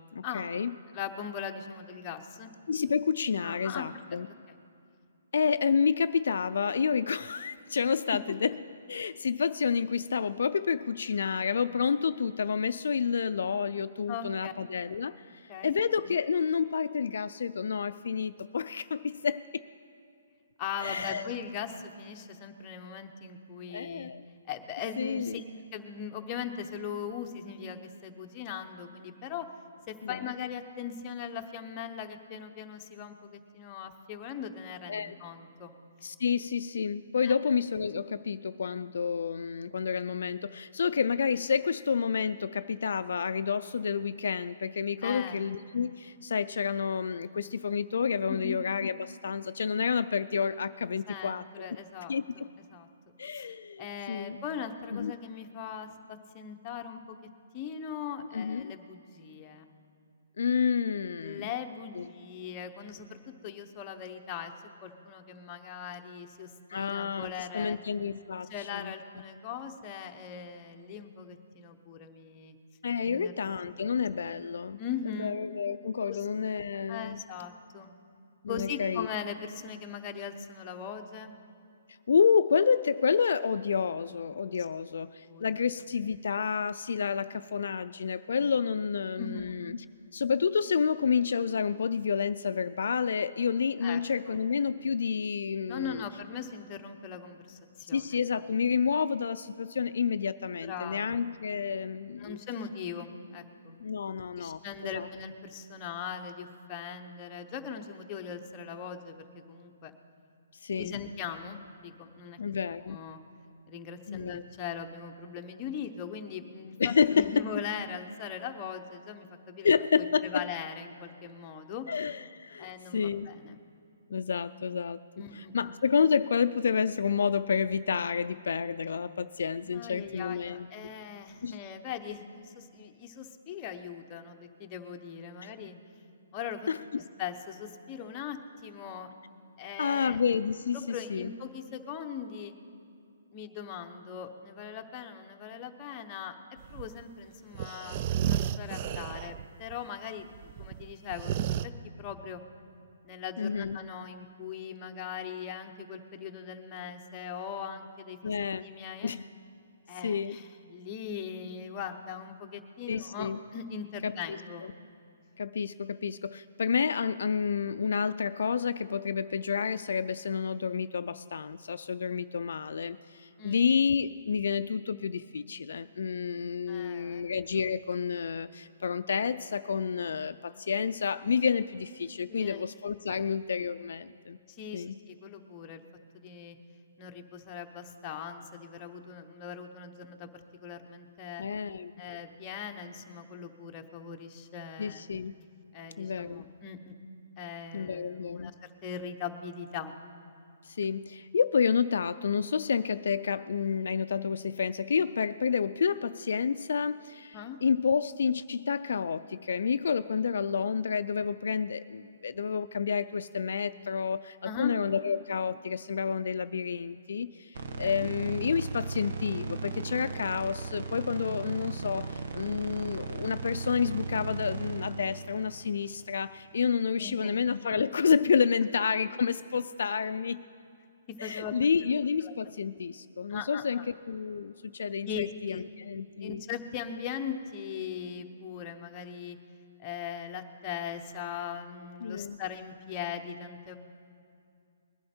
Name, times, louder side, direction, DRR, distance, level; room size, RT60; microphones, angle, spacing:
voice 1, 0.1-0.7 2.7-4.3 5.3-8.5 8.9-19.6 20.8-21.3 23.7-24.2 25.0-25.4 30.0-30.3 34.9-35.2 36.0-51.7 52.1-52.5 53.2-54.4 54.9-55.1 58.2-58.7 60.4-61.5 62.0-62.1 66.7-68.9 72.8-74.8 75.1-77.2 78.4-79.1 82.1-89.8 90.1-96.1 97.9-102.4 103.8-104.6 104.9-105.1 110.6-111.0 112.4-113.0 114.1-114.4 116.8-117.4 119.6-120.5 121.9-123.3 124.1-125.0 125.3-130.7 131.4-131.6 135.4-135.5 136.7-137.0 139.8-141.3 153.4-153.8 158.2-158.6 159.0-159.2 160.0-160.4 162.9-163.4 164.0-164.7 165.4-184.4 184.7-185.0 191.4-191.9 194.8-195.3 196.0-196.5 197.7-198.5 200.6-230.4 231.2-236.4 242.0-242.4, left 6 dB, 65° left, 12 dB, 0.4 m, -29 dB
voice 2, 0.9-2.5 3.4-3.9 4.5-4.6 14.1-14.5 15.5-15.8 20.6-24.1 24.5-25.4 25.7-29.5 29.9-35.7 37.2-37.3 45.0-45.5 48.3-48.6 51.1-52.9 53.3-57.2 57.5-59.7 61.2-64.5 64.8-67.8 68.5-72.6 73.0-74.0 74.3-74.4 74.8-75.4 76.1-76.3 76.9-77.9 78.5-81.4 85.3-85.6 89.2-89.5 93.8-94.0 94.3-94.4 95.7-98.2 100.6-101.2 102.2-103.8 104.4-109.9 110.8-112.4 112.9-113.2 113.7-121.9 122.6-123.6 125.2-125.7 129.7-135.8 136.3-136.7 137.2-139.1 139.6-140.2 140.7-142.5 143.3-146.4 146.7-152.4 153.0-158.2 158.6-159.1 159.9-164.7 173.4-173.6 176.7-177.2 182.3-182.6 184.5-185.8 186.1-186.6 187.0-190.3 190.6-191.4 192.0-195.0 195.7-196.9 197.4-200.0 207.3-207.6 214.4-214.7 217.8-218.1 227.0-227.3 231.1-231.6 232.2-232.3 233.3-233.8 235.0-235.6 236.2-239.4 239.8-243.8, left 7 dB, 20° left, 4 dB, 0.8 m, -40 dB
sound 1, 146.6-147.0 147.5-149.4 149.7-149.8 150.3-151.7, right 10 dB, 30° right, 0.3 m, -32 dB
sound 2, 217.5-226.7, right 4 dB, 55° right, 1.1 m, -37 dB
20.5 x 11.5 x 4.4 m, 2.5 s
hypercardioid pair, 170°, 0 cm